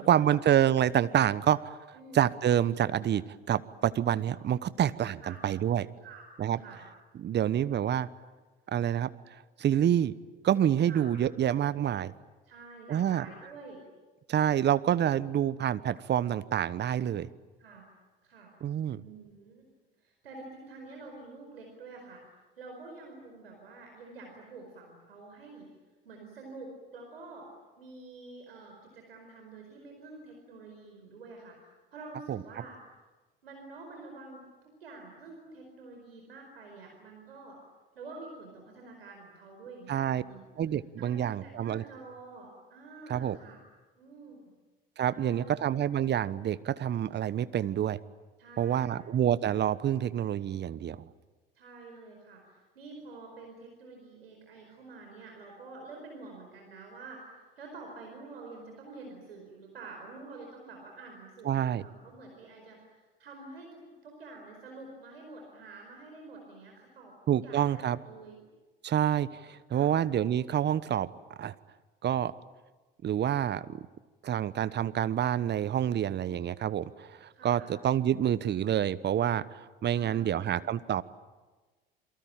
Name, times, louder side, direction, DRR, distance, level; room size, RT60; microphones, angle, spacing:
voice 1, 0.0-1.8 2.1-3.2 3.5-5.9 6.4-6.6 7.2-8.1 8.7-9.1 9.6-10.1 10.4-12.1 12.9-13.2 14.3-17.3 18.6-19.0 32.3-32.4 39.9-40.2 40.6-41.8 43.1-43.4 45.0-48.0 48.6-51.1 61.4-61.8 67.3-68.0 68.8-71.1 71.4-71.5 72.0-72.3 73.0-73.8 74.2-81.0, right 10 dB, 35° right, 17 dB, 1.1 m, -27 dB
voice 2, 1.9-2.3 5.2-5.4 6.0-6.8 10.9-11.0 12.4-13.8 17.6-17.9 18.2-18.5 19.0-19.6 20.0-25.7 26.0-27.5 27.8-32.8 33.4-37.6 37.9-40.4 41.0-43.6 44.0-44.4 45.1-45.6 48.4-48.9 51.5-67.1 67.4-68.5 69.7-69.9 77.3-77.7 79.9-80.6, right 3 dB, 80° right, 1 dB, 4.8 m, -48 dB
28.5 x 23.5 x 8.9 m, 1.3 s
figure-of-eight pair, 65°, 29 cm